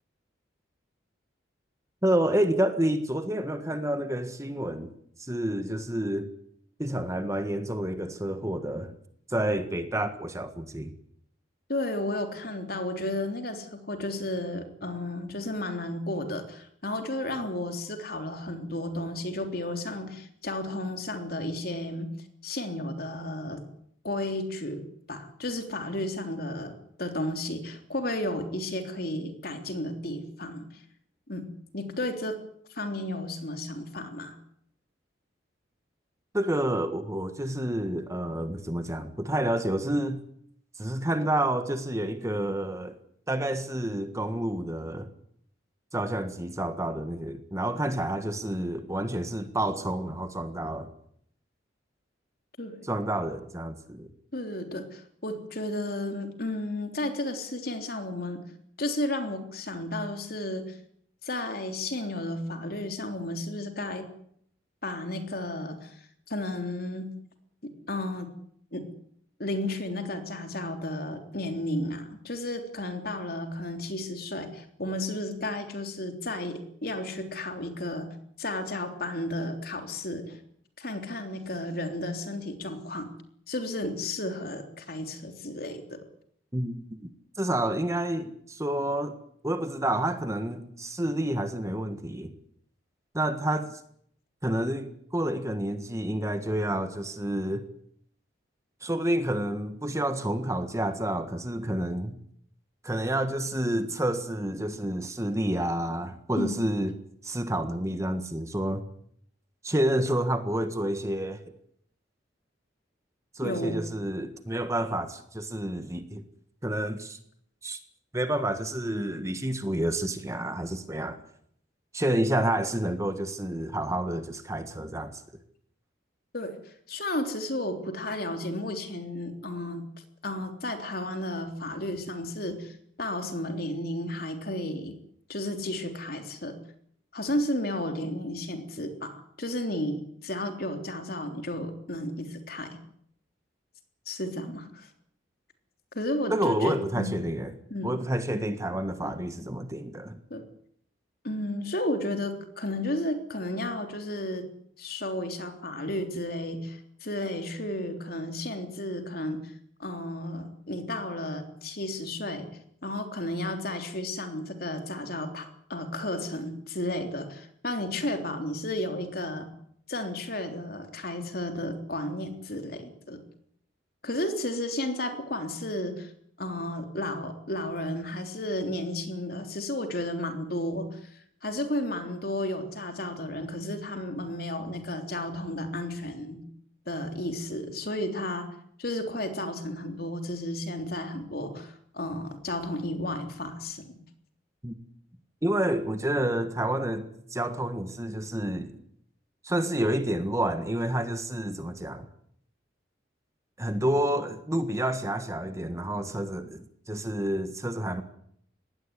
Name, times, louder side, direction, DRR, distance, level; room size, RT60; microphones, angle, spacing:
voice 1, 2.0-4.9 5.2-6.3 6.8-9.0 9.3-10.9 36.3-40.2 40.8-43.0 43.3-45.1 45.9-50.9 52.8-54.1 86.5-87.1 87.4-89.1 89.4-92.3 93.1-93.8 94.4-97.7 98.8-102.1 102.8-106.9 107.2-108.8 109.6-111.4 113.3-116.2 116.6-117.2 117.6-117.8 118.1-121.2 121.9-125.2 146.3-147.5 147.8-150.2 194.6-194.8 195.4-198.8 199.4-202.1 203.6-208.0, right 1 dB, 15° right, 9 dB, 1.6 m, -29 dB
voice 2, 11.7-22.1 22.4-23.6 24.0-24.8 25.1-30.7 31.3-31.5 31.7-32.4 32.7-34.4 52.6-52.9 54.3-58.4 58.8-60.8 61.2-64.1 64.8-66.0 66.3-67.1 67.6-68.3 68.7-68.8 69.4-78.1 78.4-80.4 80.8-83.1 83.5-86.0 106.3-106.6 113.4-113.8 126.3-129.8 130.2-134.9 135.3-136.5 137.1-142.8 144.1-144.9 145.9-147.1 147.7-147.9 149.0-149.2 150.3-150.4 151.2-154.5 154.8-159.5 159.8-162.5 162.8-169.5 169.9-173.2 174.0-176.1 176.4-186.4 186.9-188.5 188.8-193.9, left 1 dB, 55° left, 6 dB, 3.5 m, -33 dB
20.5 x 17.0 x 9.8 m, 0.67 s
head